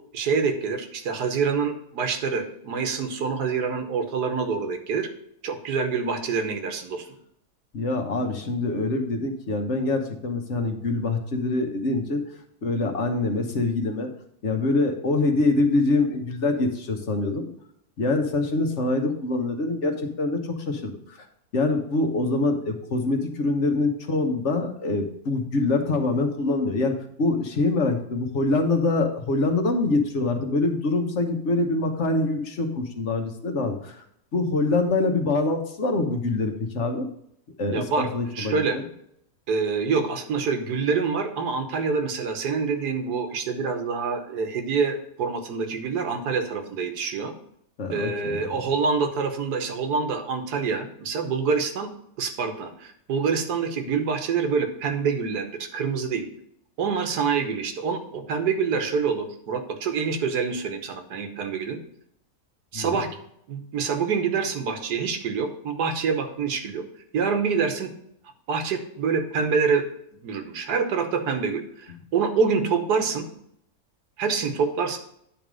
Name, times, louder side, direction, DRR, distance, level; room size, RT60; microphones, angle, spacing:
voice 1, 0.1-5.1 5.4-7.1 37.7-38.8 39.5-47.3 47.9-51.9 52.2-56.3 56.8-61.8 62.7-63.1 63.5-66.8 67.1-67.9 68.5-69.8 70.2-73.3 74.2-75.0, right 5 dB, 85° right, 7 dB, 1.6 m, -26 dB
voice 2, 7.7-12.2 12.6-14.1 14.4-17.5 18.0-21.2 21.5-34.0 34.3-37.1 37.6-38.8 47.8-48.4 62.7-62.9, left 2 dB, 50° left, 4 dB, 1.3 m, -25 dB
10.0 x 3.6 x 6.2 m, 0.72 s
omnidirectional pair, 1.7 m